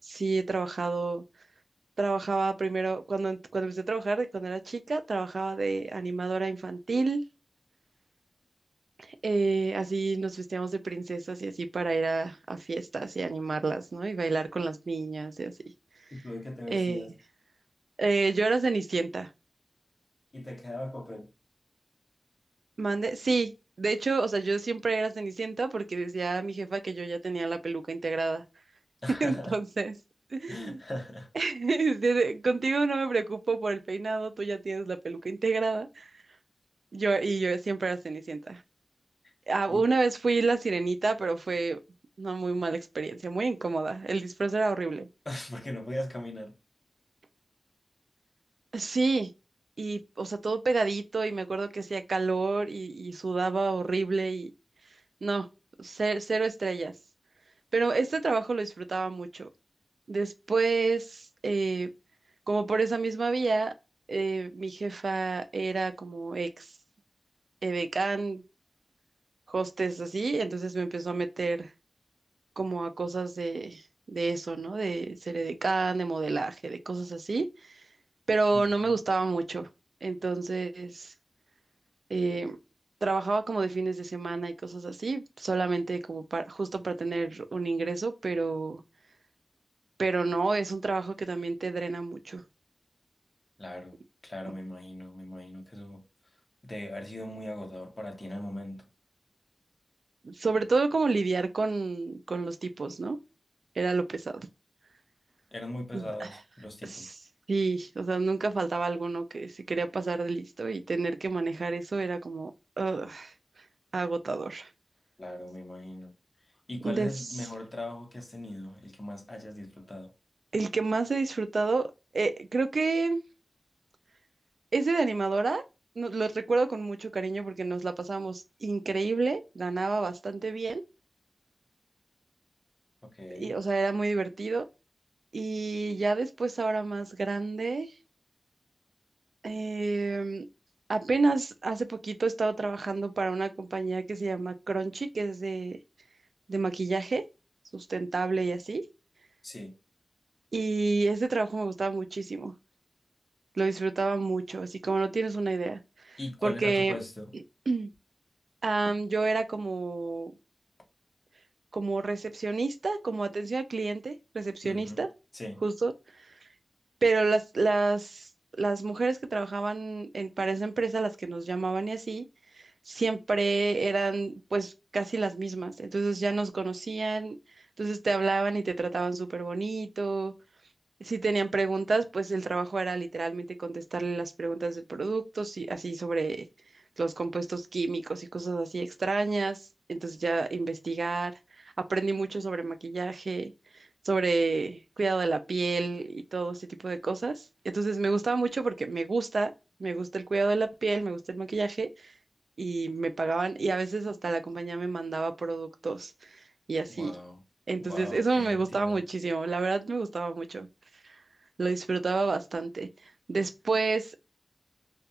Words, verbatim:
Sí, he trabajado, trabajaba primero, cuando, cuando empecé a trabajar, cuando era chica, trabajaba de animadora infantil. Eh, así nos vestíamos de princesas y así para ir a, a fiestas y animarlas, ¿no? Y bailar con las niñas y así. ¿Y tú de qué te Eh, vestías? eh, yo era Cenicienta. ¿Y te quedaba el papel? Mande, sí, de hecho, o sea, yo siempre era Cenicienta porque decía mi jefa que yo ya tenía la peluca integrada. Entonces, desde- contigo no me preocupo por el peinado, tú ya tienes la peluca integrada. Yo, y yo siempre era Cenicienta. Ah, Y una vez fui la sirenita, pero fue una muy mala experiencia, muy incómoda. El disfraz era horrible. porque no podías caminar. Sí, y, o sea, todo pegadito y me acuerdo que hacía calor y, y sudaba horrible y no, ce- cero estrellas. Pero este trabajo lo disfrutaba mucho. Después, eh, como por esa misma vía, eh, mi jefa era como ex edecán, hostes así, entonces me empezó a meter como a cosas de, de eso, ¿no? De ser edecán, de modelaje, de cosas así, pero no me Ujú. gustaba mucho. Entonces, eh, trabajaba como de fines de semana y cosas así, solamente como para, justo para tener un ingreso, pero, pero no, es un trabajo que también te drena mucho. Claro, claro, me imagino, me imagino que eso debe haber sido muy agotador para ti en el momento. Sobre todo como lidiar con, con los tipos, ¿no? Era lo pesado. Eran muy pesados los tipos. Sí, o sea, nunca faltaba alguno que se quería pasar de listo y tener que manejar eso era como ugh, agotador. Claro, me imagino. ¿Y cuál es el Des- mejor trabajo que has tenido, el que más hayas disfrutado? el que más he disfrutado, eh, creo que ese de animadora, no- lo recuerdo con mucho cariño porque nos la pasábamos increíble, ganaba bastante bien, Ok. y, o sea, era muy divertido. Y ya después, ahora más grande. Eh, apenas hace poquito he estado trabajando para una compañía que se llama Crunchy, que es de, de maquillaje sustentable y así. Sí. Y ese trabajo me gustaba muchísimo. Lo disfrutaba mucho, así como no tienes una idea. ¿Y cuál era tu Porque puesto? am, yo era como, como recepcionista, como atención al cliente, Ujú. recepcionista, Sí. justo. Pero las, las, las mujeres que trabajaban en, para esa empresa, las que nos llamaban y así, siempre eran pues casi las mismas. Entonces ya nos conocían, entonces te hablaban y te trataban súper bonito. Si tenían preguntas, pues el trabajo era literalmente contestarle las preguntas de productos y así sobre los compuestos químicos y cosas así extrañas. Entonces ya investigar. Aprendí mucho sobre maquillaje, sobre cuidado de la piel y todo ese tipo de cosas. Entonces me gustaba mucho porque me gusta, me gusta el cuidado de la piel, me gusta el maquillaje y me pagaban y a veces hasta la compañía me mandaba productos y así. Wow. Entonces Wow, eso qué me gustaba divertido. muchísimo, la verdad me gustaba mucho. Lo disfrutaba bastante. Después,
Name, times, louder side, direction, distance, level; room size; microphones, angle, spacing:
voice 1, 0.0-1.2 2.0-7.2 9.2-15.5 16.7-17.1 18.0-19.3 22.8-23.5 23.8-28.4 29.2-29.9 30.3-30.8 31.4-36.1 36.9-38.6 39.5-41.8 42.2-45.1 48.7-49.3 49.8-54.5 55.2-55.5 55.8-56.9 57.7-59.5 60.1-61.9 62.5-63.7 64.1-66.7 67.6-68.4 69.5-71.7 72.6-73.8 74.1-77.7 78.3-79.7 80.0-81.1 82.1-82.6 83.0-88.8 90.0-92.4 94.5-94.6 100.2-103.2 103.8-104.5 105.9-106.3 106.8-107.1 107.5-112.5 112.8-113.3 113.9-114.7 116.8-117.1 120.5-121.9 122.1-123.2 124.7-125.6 126.0-130.8 133.4-134.6 135.3-137.9 139.4-140.5 140.9-145.8 146.5-147.2 147.7-148.8 150.5-152.5 153.6-157.0 157.7-157.9 158.6-160.3 161.7-165.1 165.6-165.9 167.0-168.3 168.6-172.2 172.9-177.4 177.8-180.3 181.0-186.4 187.0-189.6 189.9-191.3 191.6-193.5 194.0-199.5 199.8-202.1 202.6-206.4 206.7-207.1 207.7-210.7 211.6-212.9 213.3-214.2, right 3 dB, 90° right, 0.3 m, -29 dB
voice 2, 16.1-17.1 20.3-21.3 29.0-29.6 30.5-31.3 39.7-39.8 45.2-46.5 78.5-78.9 93.6-94.0 94.2-96.0 96.6-98.8 105.5-107.1 115.2-116.1 116.7-120.1 133.0-133.5 149.4-149.8 156.2-157.3 164.6-165.0 165.3-165.6 206.9-207.4 207.8-209.0, left 1 dB, 40° left, 0.9 m, -39 dB
2.4 x 2.3 x 2.6 m
wide cardioid pair, 55°, 0 cm